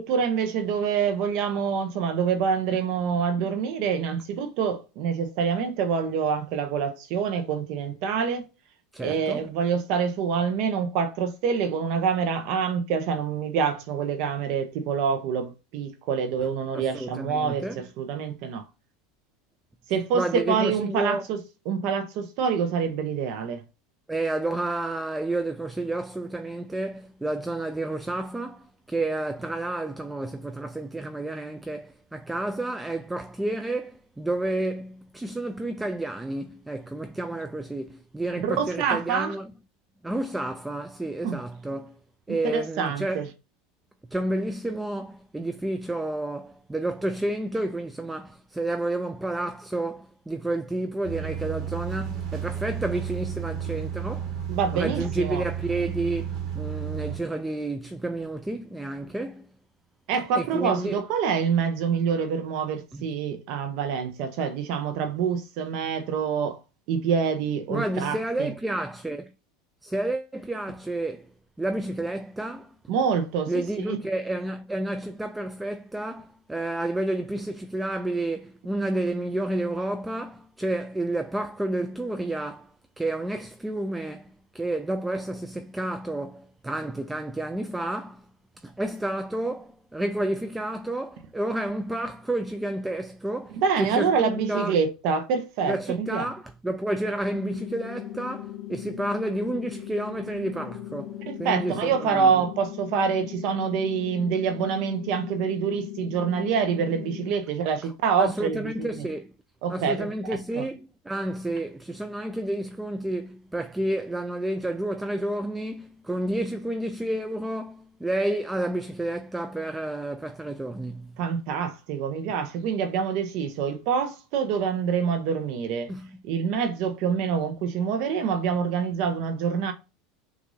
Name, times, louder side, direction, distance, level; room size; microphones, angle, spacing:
voice 1, 0.0-8.4 9.0-18.6 19.9-21.4 21.7-23.6 38.4-39.3 41.2-41.4 42.4-43.3 54.5-55.4 60.1-66.6 66.9-68.5 72.9-74.0 93.5-96.3 101.3-109.1 109.6-110.7 121.2-125.9 126.2-129.7, right 6 dB, 60° right, 0.7 m, -26 dB
voice 2, 8.9-9.5 16.7-17.8 20.1-21.2 24.1-39.5 40.0-42.0 42.3-43.2 44.1-54.4 54.7-59.5 60.4-61.0 62.9-63.0 67.7-69.3 69.8-71.3 71.6-72.7 73.5-88.3 88.6-94.8 95.6-102.4 107.8-107.9 108.2-109.3 109.7-121.2 125.9-126.1, right 1 dB, 5° right, 0.3 m, -30 dB
sound 1, 51.0-57.2, right 8 dB, 40° right, 1.3 m, -32 dB
sound 2, 97.3-107.3, left 14 dB, 50° left, 0.5 m, -38 dB
6.1 x 2.5 x 2.6 m
supercardioid pair, 130°, 0 cm